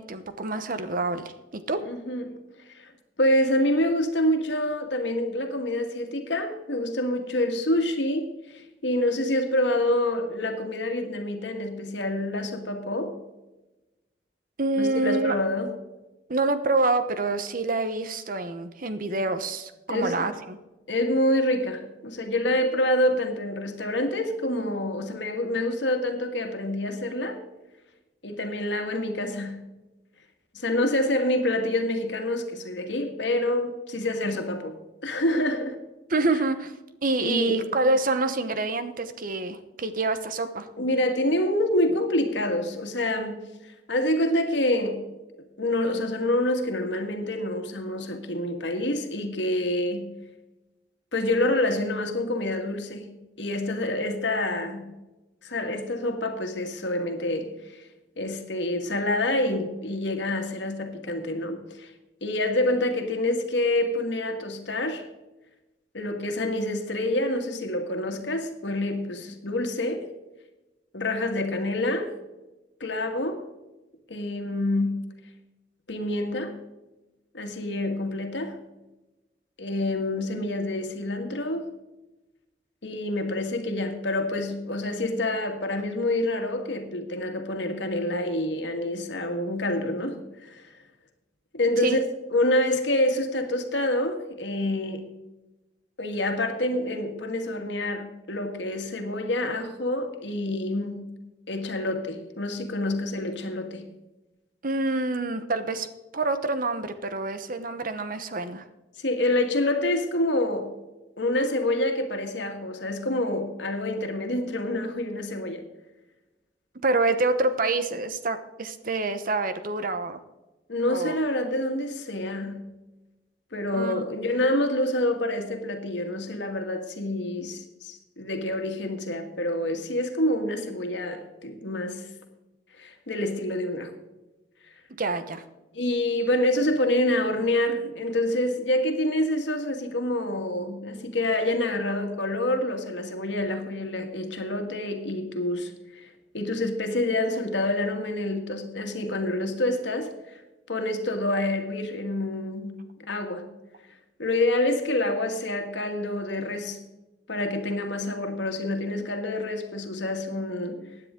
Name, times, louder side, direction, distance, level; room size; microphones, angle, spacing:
voice 1, 0.0-1.8 14.6-15.4 16.3-20.6 36.1-36.7 37.0-40.7 91.8-92.0 104.6-105.9 106.1-108.6 116.8-120.2 120.9-121.1 123.7-124.0 135.0-135.4, right 2 dB, 50° right, 1.0 m, -27 dB
voice 2, 1.8-2.3 2.7-2.9 3.2-13.1 14.8-15.7 19.9-20.2 20.9-27.4 28.2-29.6 30.5-34.8 35.0-35.8 36.3-36.4 37.2-37.6 40.8-43.4 43.9-45.0 45.6-50.1 51.1-53.1 53.4-54.9 55.4-57.9 58.2-61.9 62.2-65.1 65.9-70.1 70.9-72.1 72.8-73.4 74.1-75.0 75.9-76.6 77.3-78.6 79.6-81.7 82.8-90.6 91.5-92.0 92.3-95.0 96.0-101.1 101.5-103.9 109.0-110.7 111.2-115.6 120.7-122.6 123.5-132.1 132.8-133.9 135.7-150.1 150.7-152.8 153.1-153.5 154.2-156.8 157.3-160.9, left 1 dB, 75° left, 1.7 m, -27 dB
16.0 x 9.8 x 3.7 m
head